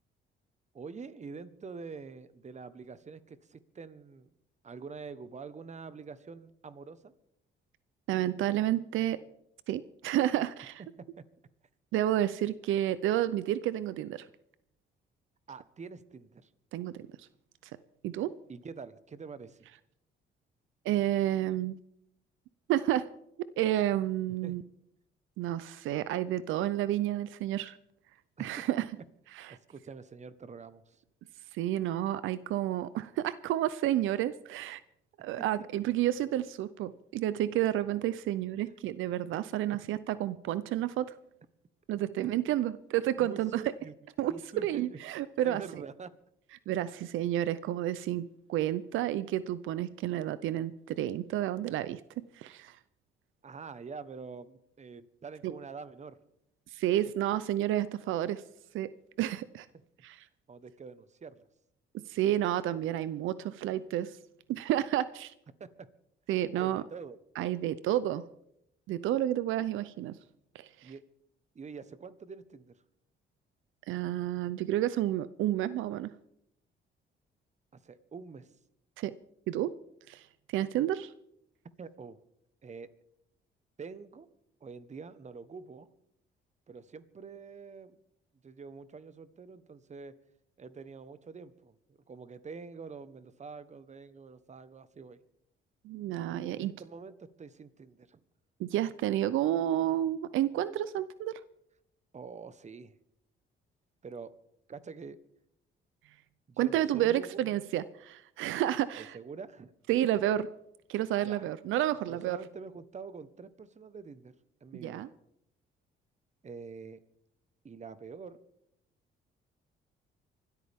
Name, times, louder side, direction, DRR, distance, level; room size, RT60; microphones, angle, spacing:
voice 1, 0.7-4.3 4.6-7.1 11.0-11.2 15.5-16.5 18.5-19.7 24.4-24.7 28.4-28.7 29.5-31.0 35.4-35.5 39.7-39.8 43.2-43.9 44.3-45.0 45.4-46.1 53.4-56.2 59.7-59.8 60.5-61.5 65.6-65.9 66.5-67.2 70.8-71.0 71.5-72.7 77.7-78.5 81.8-82.2 82.6-82.9 83.8-84.3 84.6-85.9 86.7-88.0 88.4-90.1 90.6-95.2 96.5-98.2 102.1-102.9 104.0-104.4 104.7-105.2 106.5-107.4 109.0-109.7 111.2-111.5 112.1-114.3 114.6-115.1 116.4-117.0 117.6-118.4, right 5 dB, 35° right, 13 dB, 1.2 m, -46 dB
voice 2, 8.1-9.2 9.7-10.8 11.9-14.3 16.7-17.3 17.6-17.7 18.0-18.3 20.8-21.8 22.7-23.1 23.6-24.6 25.4-27.8 28.4-28.8 29.3-29.6 31.5-34.8 35.2-41.1 41.9-43.6 44.2-45.6 46.7-52.0 52.3-52.8 55.4-55.5 56.7-58.4 58.7-58.9 59.2-59.7 60.0-60.2 61.9-64.2 64.5-65.3 66.3-66.8 67.4-68.2 68.9-70.2 70.5-70.9 73.9-76.1 79.0-79.1 79.5-79.7 80.1-81.1 95.8-96.7 98.6-101.4 106.6-109.2 109.9-110.5 110.9-112.4 114.7-115.1, right 13 dB, 85° right, 16 dB, 0.6 m, -30 dB
25.5 x 13.0 x 3.6 m, 0.77 s
cardioid pair, 90°, 20 cm